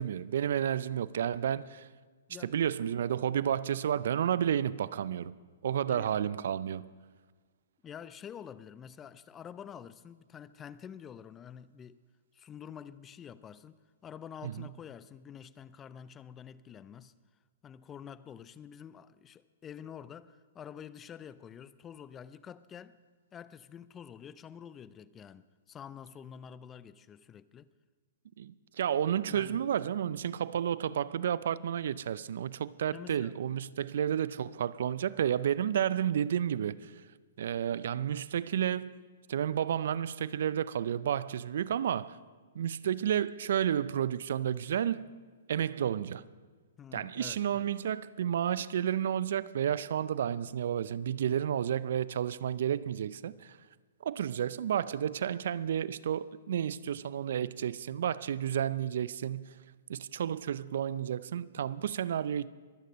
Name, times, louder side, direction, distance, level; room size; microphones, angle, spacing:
voice 1, 0.0-1.9 2.4-6.9 14.4-14.7 28.4-36.9 37.4-39.0 39.3-42.2 42.5-45.0 45.5-46.2 46.9-53.6 54.0-59.6 59.9-62.5, right 9 dB, 65° right, 0.5 m, -31 dB
voice 2, 5.9-6.2 7.8-12.0 12.3-17.1 17.6-23.0 23.3-27.7 29.3-29.7 32.9-33.3 46.8-47.6, left 8 dB, 20° left, 0.5 m, -48 dB
23.0 x 9.0 x 5.3 m
hypercardioid pair, 125°, 0 cm